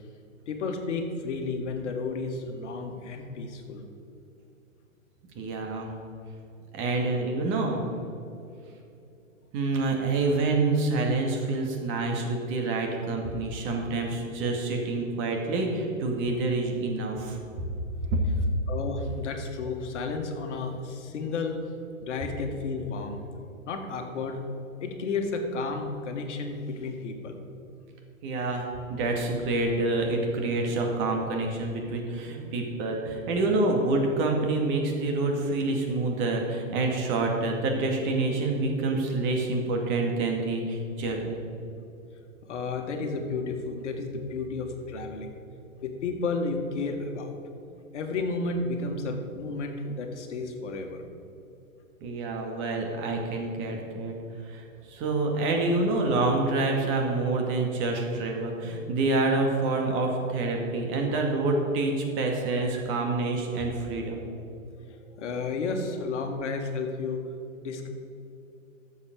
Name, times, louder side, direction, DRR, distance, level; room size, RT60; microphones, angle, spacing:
voice 1, 0.5-3.8 18.7-21.6 22.0-23.2 23.7-24.4 24.8-27.4 42.5-45.3 45.8-47.3 47.9-51.0 65.1-67.2 67.6-67.9, left 3 dB, 60° left, 4 dB, 1.8 m, -32 dB
voice 2, 5.4-5.9 6.7-7.8 9.5-17.7 18.1-18.5 28.2-41.4 52.0-54.1 54.4-64.2, right 2 dB, 30° right, 1 dB, 2.0 m, -27 dB
13.0 x 7.3 x 5.3 m, 2.8 s
figure-of-eight pair, 120°, 41 cm